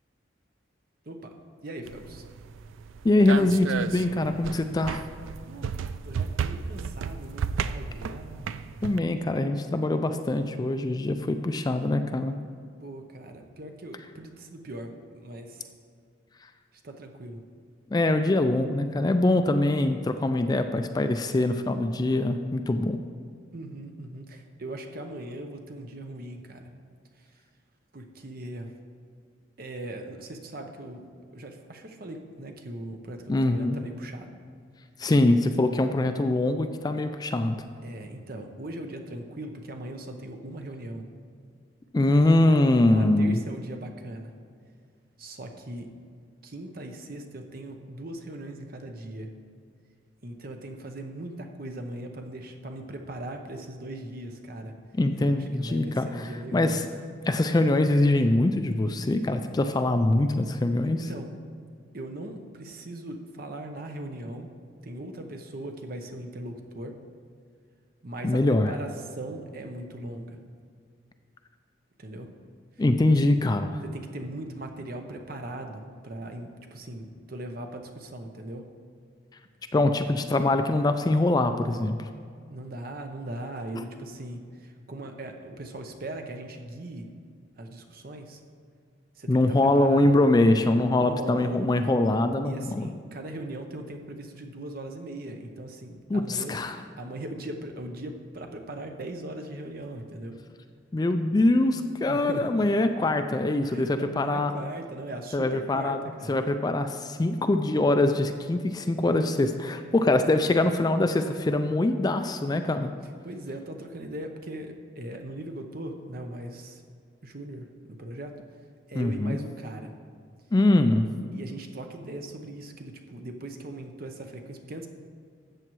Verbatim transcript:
Opa, e aí, Phelps? E aí, Cara, Renanzinho, tudo bem, esquece. cara? Como que você tá? Tô já meio cansado, meio tarde já, cara. Também, cara, a gente trabalhou bastante hoje, hoje já foi puxado, né, cara? Pô, cara, pior que eu. Podia ter sido pior, mas está tranquilo. É, o dia é longo, né, cara? É bom também trocar uma ideia para espairecer no final do dia, muito bom. Uhum, uhum. Eu acho que amanhã eu vou ter um dia ruim, cara. Porque, é, não sei se tu sabe que eu, eu já, acho que eu te falei, né, que o projeto que eu tô trabalhando tá meio Uhum. puxado. Sim, você falou que é um projeto longo e que tá meio puxado. É, então, hoje é o dia tranquilo, porque amanhã eu só tenho uma reunião. E na terça é o Hum. dia bacana. Só que quinta e sexta eu tenho duas reuniões em cada dia. Então eu tenho que fazer muita coisa amanhã para me deixar, para me preparar para esses dois dias, cara. Então acho que amanhã Entendi, vai ser cara. um dia meio ruim. Mas essas reuniões exigem muito de você, cara? Você precisa falar muito nessas reuniões? Então, eu não preciso falar na reunião, tem outra pessoa que vai ser o interlocutor, mas a Melhor. preparação é muito longa, entendeu? Entendi, cara. Você tem que ter muito material preparado para, tipo assim, tu levar para discussão, entendeu? Tipo, é um tipo de trabalho que não dá pra você enrolar, por exemplo. Não dá, não dá. E, tipo assim, como é, o pessoal espera que a gente guie as discussões, você tem que Não estar rola um preparado. embromation, não rola pra você dar uma enro- uma enrolada, não E rola. assim, cada reunião tem um tempo previsto de duas horas e meia. Então, assim, Putz, amanhã, cara. amanhã é o dia, é o dia para preparar dez horas de reunião, entendeu? Meu Deus, cara. Amanhã é quarta, é isso. Daí você vai Amanhã é preparar. quarta, não é a Você vai super quarta, preparar. Você vai cara. preparar cinco de horas de quinta e cinco horas de sexta. Pô, cara, você deve chegar no final da sexta-feira moidaço, né, cara? Pois é, eu tô trocando ideia porque é, no nível que eu tô, né, o mais júnior no projeto, é eu e mais um Uhum. cara. E, e a Hum. gente troca ideia sobre isso, que do tipo, depois que aumentou essa frequência, porque antes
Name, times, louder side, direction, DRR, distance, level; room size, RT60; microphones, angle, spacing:
voice 1, 1.6-2.2 5.5-8.5 12.8-15.7 16.7-17.4 23.5-26.6 27.2-27.3 27.9-28.7 29.6-34.3 37.8-41.1 42.7-44.3 45.2-45.9 46.4-49.3 50.2-54.7 55.2-56.8 60.8-61.4 61.9-64.5 64.8-66.9 68.0-70.4 72.0-72.3 73.1-73.4 73.8-78.7 82.5-87.1 87.6-88.4 89.2-90.3 91.0-91.6 92.4-96.6 97.0-100.4 102.1-102.7 103.7-106.4 113.2-116.8 117.2-118.3 118.9-119.9 121.3-124.9, right 1 dB, 50° right, 4 dB, 0.8 m, -39 dB
sound 1, 1.9-9.0, right 6 dB, 85° right, 0.3 m, -33 dB
voice 2, 3.0-5.0 8.8-12.4 17.9-23.0 33.3-33.8 35.0-37.6 41.9-43.4 55.0-56.9 57.3-61.0 68.2-68.7 72.8-73.7 79.7-82.0 89.3-92.9 96.1-96.8 100.9-104.5 105.3-106.0 106.3-112.9 118.9-119.4 120.5-121.0, left 2 dB, 20° left, 8 dB, 0.3 m, -23 dB
13.0 x 7.9 x 3.1 m, 2.1 s
head